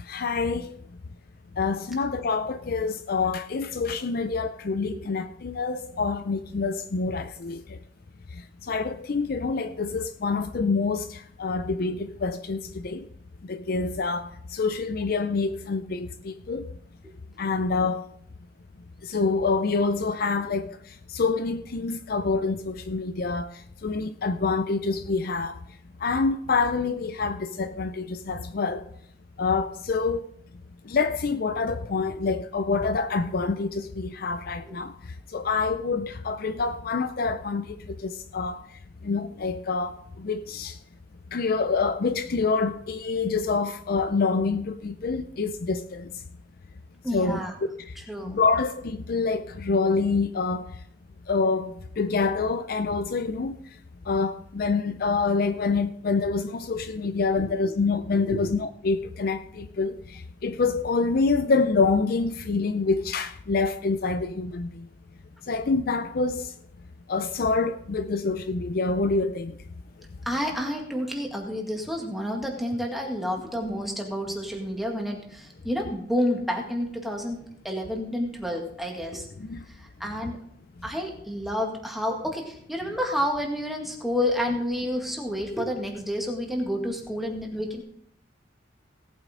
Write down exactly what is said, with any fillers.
Hi. Uh, so now the topic is uh, is social media truly connecting us or making us more isolated? So I would think, you know, like this is one of the most uh, debated questions today because uh, social media makes and breaks people. And uh, so uh, we also have like so many things covered in social media, so many advantages we have, and parallelly we have disadvantages as well. Uh, so let's see what are the point like uh, what are the advantages we have right now. So I would uh, bring up one of the advantage, which is uh, you know like uh, which clear uh, which cleared ages of uh, longing to people is distance. So Yeah, it true. brought us people like really uh, uh, together, and also you know uh, when uh, like when it when there was no social media, when there was no when there was no way to connect people, it was always the longing feeling which left inside the human being. So I think that was uh, solved with the social media. What do you think? I, I totally agree. This was one of the things that I loved the most about social media when it, you know, boomed back in two thousand eleven and twelve, I guess. And I loved how, okay, you remember how when we were in school and we used to wait for the next day so we can go to school and then we can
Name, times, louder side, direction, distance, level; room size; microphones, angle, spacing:
voice 1, 0.1-0.7 1.6-7.6 8.7-11.0 11.4-12.6 12.8-13.0 13.5-16.6 17.4-18.0 19.1-20.8 21.1-23.5 23.8-25.5 26.0-28.8 29.4-30.3 30.9-34.9 35.3-37.6 38.0-38.6 39.0-40.7 41.3-46.1 47.1-47.4 48.3-50.7 51.3-53.5 54.1-59.9 60.4-64.7 65.5-66.4 67.1-69.5 79.4-79.6 84.5-84.6, left 4 dB, 50° left, 0.5 m, -26 dB
voice 2, 47.0-47.5 48.0-48.4 57.6-57.7 58.1-58.5 70.3-79.3 80.0-80.4 80.8-87.8, equal, ahead, 2.0 m, -29 dB
18.0 x 8.7 x 3.8 m
head